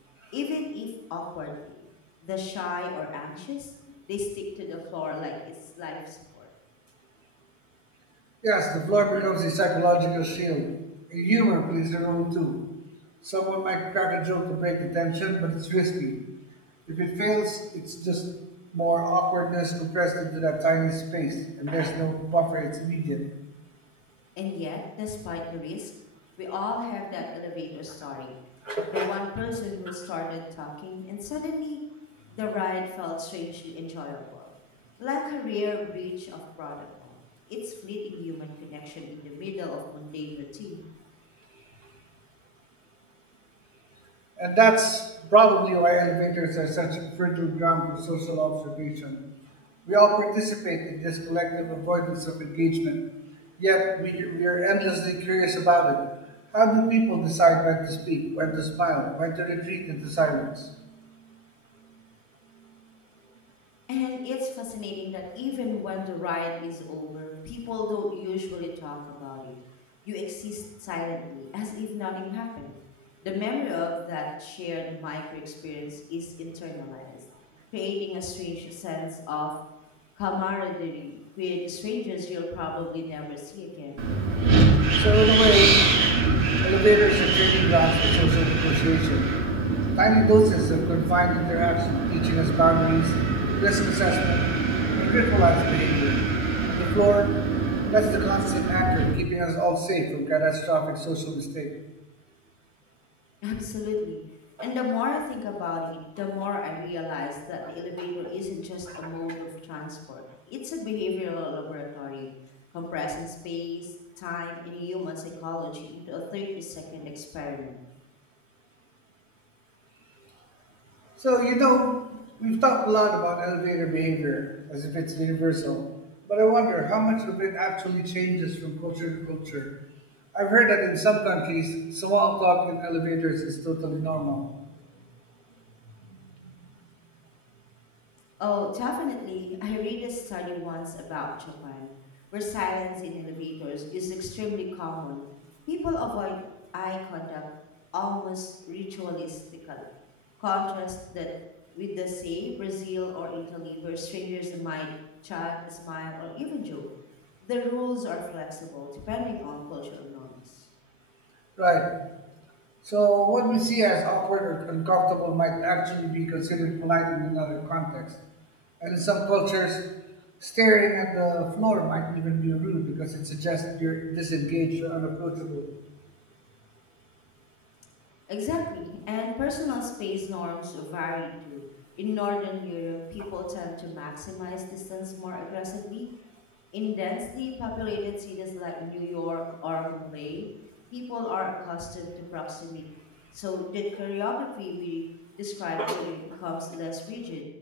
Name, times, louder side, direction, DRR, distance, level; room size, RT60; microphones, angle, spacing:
voice 1, 0.3-1.8 2.2-3.7 4.1-6.5 24.4-25.9 26.4-28.4 28.9-31.8 32.3-34.5 35.0-37.2 37.5-40.9 63.9-69.5 70.0-72.7 73.2-77.2 77.7-79.5 80.2-84.1 103.4-104.2 104.6-112.3 112.7-117.8 138.4-141.9 142.3-145.3 145.7-146.4 146.7-147.4 147.9-149.4 149.7-149.8 150.4-151.3 151.7-154.9 155.2-156.8 157.4-160.7 178.3-181.6 182.0-186.1 186.7-190.5 190.9-192.8 193.3-195.0 195.4-197.4, left 5 dB, 50° left, 0 dB, 2.6 m, -33 dB
voice 2, 8.4-10.7 11.1-12.6 13.2-16.1 16.9-18.2 18.7-23.2 28.6-29.1 44.4-49.2 49.9-53.0 53.6-56.0 56.5-60.7 85.0-85.8 86.6-89.3 90.0-93.2 93.6-94.4 95.0-96.2 96.7-97.3 97.9-101.7 104.6-104.7 108.0-108.1 108.9-109.0 121.2-125.8 126.3-129.7 130.3-134.5 161.6-162.1 162.8-168.1 168.8-169.8 170.4-175.7 195.8-196.0, right 2 dB, 90° right, 5 dB, 1.6 m, -24 dB
Wind, 84.0-99.1, right 3 dB, 55° right, 3.3 m, -23 dB
19.0 x 12.0 x 2.7 m, 0.99 s
figure-of-eight pair, 80°, 38 cm